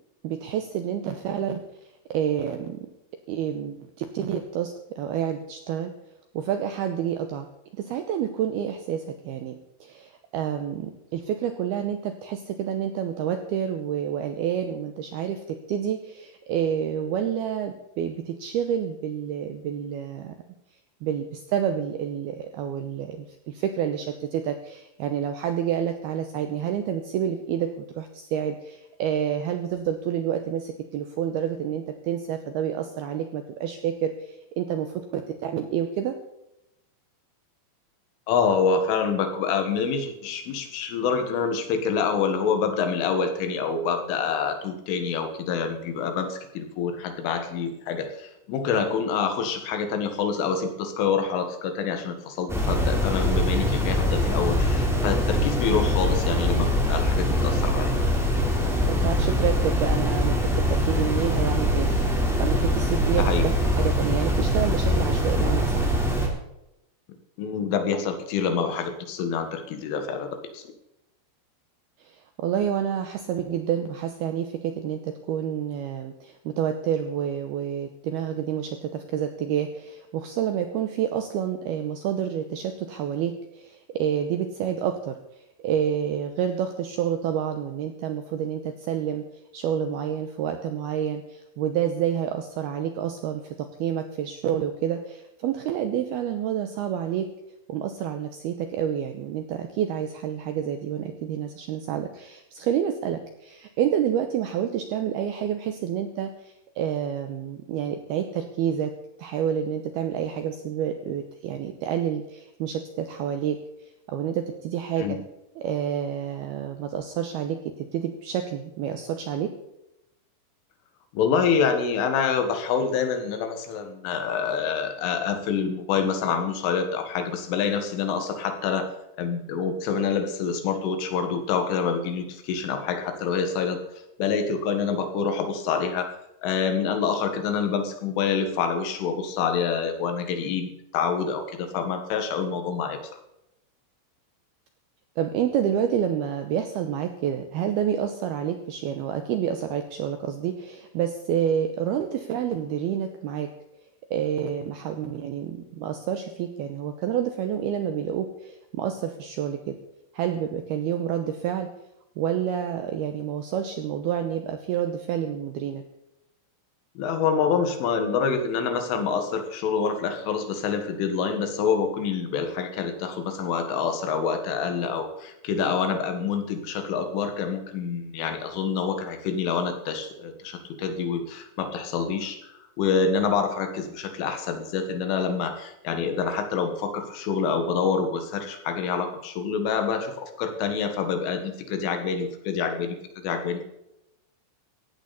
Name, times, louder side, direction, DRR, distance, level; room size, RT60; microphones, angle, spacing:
voice 1, 0.2-1.6 2.1-2.9 3.3-5.9 6.3-7.5 7.7-20.3 21.0-27.7 28.0-36.1 58.9-63.2 63.8-65.9 72.0-89.2 89.5-97.3 97.7-108.9 109.2-115.1 115.6-119.5 145.2-153.5 154.1-159.8 160.1-161.7 162.2-165.8, right 9 dB, 80° right, 7 dB, 2.3 m, -28 dB
voice 2, 38.3-57.9 63.2-63.5 67.4-70.7 115.0-115.2 121.1-128.9 129.2-133.8 134.2-136.2 136.4-143.0 167.0-193.6, left 6 dB, 80° left, 7 dB, 4.1 m, -26 dB
sound 1, 52.5-66.3, equal, ahead, 2.5 m, -23 dB
17.5 x 15.0 x 4.2 m, 0.87 s
omnidirectional pair, 5.7 m